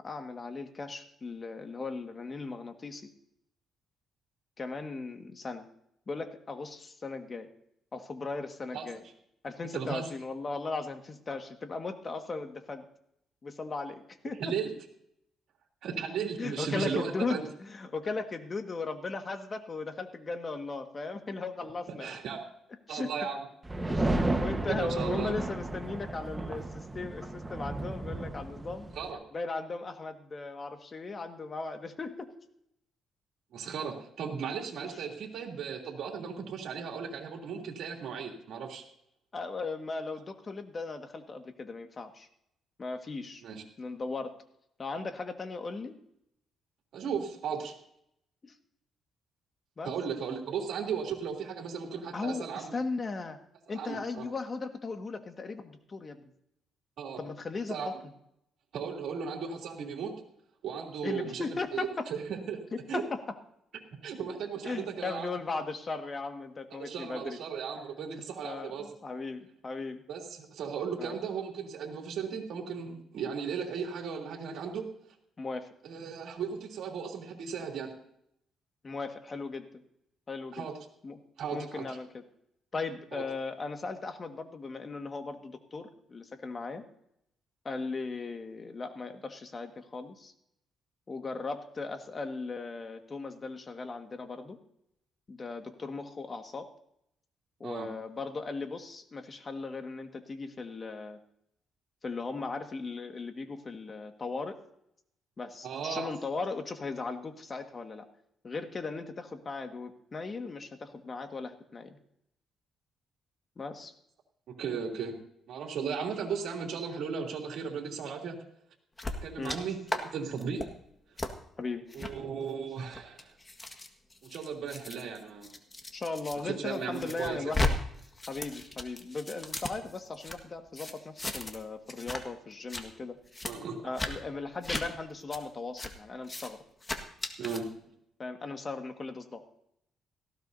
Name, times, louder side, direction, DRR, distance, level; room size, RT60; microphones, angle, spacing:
voice 1, 0.0-3.1 4.6-5.7 6.1-7.5 7.9-9.0 9.4-12.9 13.4-14.4 16.4-22.1 22.9-23.1 23.8-28.9 29.3-32.3 39.3-42.3 42.8-43.4 43.8-44.4 44.8-46.0 48.4-48.6 49.8-49.9 52.1-53.4 53.7-56.2 57.2-57.9 61.0-62.1 62.7-63.2 64.6-67.4 68.4-70.0 71.0-71.2 75.4-75.7 78.8-79.8 80.3-80.7 81.0-81.2 81.5-82.2 82.7-86.8 87.7-90.3 91.1-94.6 95.3-96.7 97.6-101.2 102.0-104.6 105.4-108.1 108.4-112.0 113.6-113.9 119.4-119.6 121.6-121.9 125.9-127.7 128.3-133.2 133.8-136.6 138.2-139.4, left 3 dB, 35° left, 5 dB, 1.8 m, -37 dB
voice 2, 9.7-10.0 14.4-14.7 15.8-17.5 21.6-22.4 22.9-23.4 24.7-25.3 29.0-29.2 33.5-38.8 43.4-43.6 46.9-47.8 49.8-52.8 53.7-54.3 57.0-57.2 57.7-57.9 58.7-60.2 60.6-61.4 61.7-62.6 62.9-63.0 64.0-65.3 66.7-68.9 70.1-74.9 75.8-77.9 80.5-80.8 81.4-82.0 83.1-83.2 97.6-97.9 105.6-106.1 114.5-115.1 115.5-118.4 119.2-119.8 120.1-120.6 121.9-123.3 124.2-125.5 126.4-127.6 133.5-133.9 137.4-137.9, right 6 dB, 75° right, 1 dB, 3.2 m, -36 dB
sound 1, 23.7-29.1, right 2 dB, 15° right, 1.3 m, -33 dB
sound 2, 119.0-119.6 119.9-120.0 120.4-120.7 121.2-121.3 121.9-122.1 122.8-126.4 126.7-127.7 128.0-130.4 130.8-131.6 131.9-132.2 132.5-132.8 133.3-133.5 134.0-134.1 134.6-134.8 135.3-135.4 135.8-135.9 136.2-136.5 136.8-137.6, left 2 dB, 20° left, 1.7 m, -35 dB
18.0 x 15.5 x 2.8 m, 0.75 s
cardioid pair, 90°, 0 cm